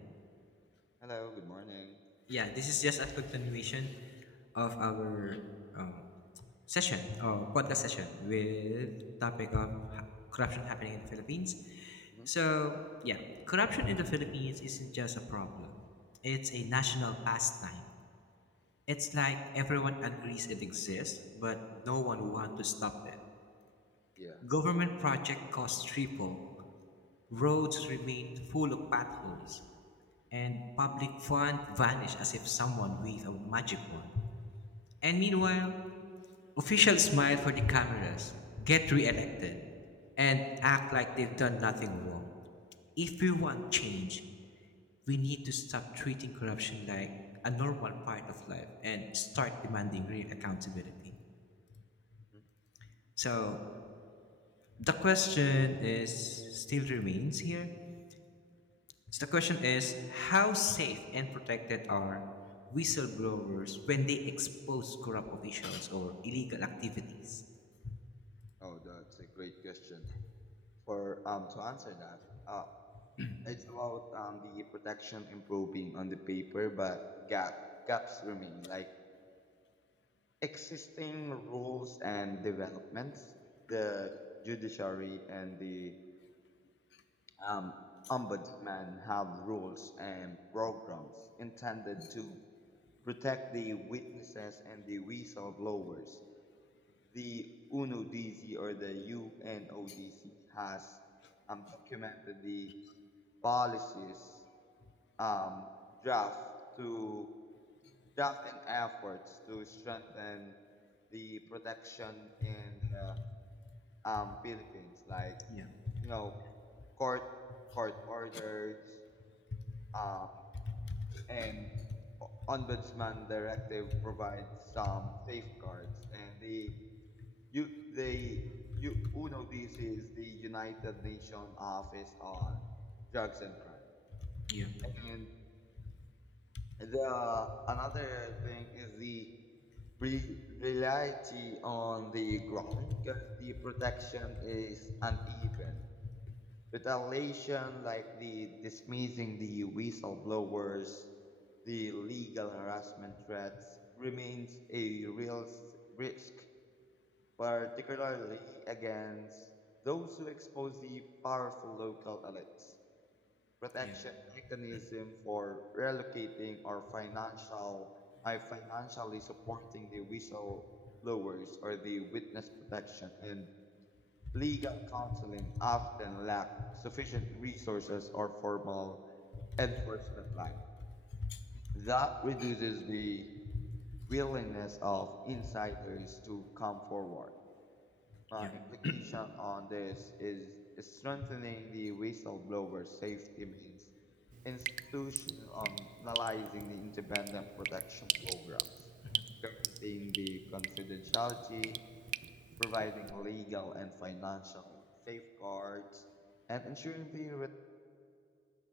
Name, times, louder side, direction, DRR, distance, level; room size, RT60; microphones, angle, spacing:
voice 1, 1.0-2.0 12.1-12.3 24.2-24.4 52.3-52.4 68.6-70.0 70.9-72.2 72.5-72.7 73.4-77.0 77.3-77.5 77.9-78.9 80.4-83.3 83.7-84.1 84.4-85.9 87.4-87.7 88.1-91.1 91.4-92.4 93.0-96.2 97.1-101.0 101.5-102.7 103.4-104.4 105.2-105.7 106.0-106.4 106.8-107.3 108.2-110.5 111.1-113.2 114.0-115.4 116.0-116.3 117.0-117.2 117.7-119.0 119.9-120.3 121.3-121.7 122.2-126.7 127.5-128.4 128.8-132.6 133.1-133.8 134.8-135.3 136.8-139.3 140.0-145.8 146.7-151.0 151.7-153.5 154.0-155.6 155.9-156.4 157.4-159.5 159.8-162.7 163.6-167.9 168.2-170.6 171.0-173.5 174.3-176.5 176.7-179.0 179.6-180.6 181.7-183.3 184.1-187.3 188.3-190.5 190.8-193.9 194.4-198.7 199.4-201.8 202.6-206.0 206.5-207.5, left 2 dB, 15° left, 10 dB, 0.5 m, -41 dB
voice 2, 2.3-3.9 4.5-6.0 6.7-8.9 9.2-10.0 10.3-13.2 13.5-15.7 16.2-17.9 18.9-23.2 24.4-26.4 27.3-29.6 30.3-34.3 35.0-35.7 36.6-39.6 40.2-42.3 43.0-44.2 45.1-47.1 47.4-51.2 53.2-53.6 54.8-57.7 59.1-62.2 62.7-66.9 67.3-67.4 67.8-68.0 70.0-70.3 73.2-73.3 83.7-83.8 112.4-112.5 112.8-113.2 115.5-116.1 119.5-119.9 120.7-121.5 121.9-122.0 123.9-124.0 124.8-124.9 125.9-126.0 128.7-129.0 129.8-129.9 132.4-132.5 134.4-134.9 135.8-135.9 136.5-136.6 138.4-138.5 145.4-145.5 146.3-146.4 163.8-164.0 175.4-175.5 180.3-180.4 181.1-181.4 181.7-181.8 183.5-183.7 188.4-188.5 188.8-189.0 199.0-199.3, left 4 dB, 85° left, 11 dB, 0.9 m, -34 dB
Drip, 194.3-203.1, right 12 dB, 45° right, 0.3 m, -42 dB
18.5 x 6.7 x 9.6 m, 2.4 s
head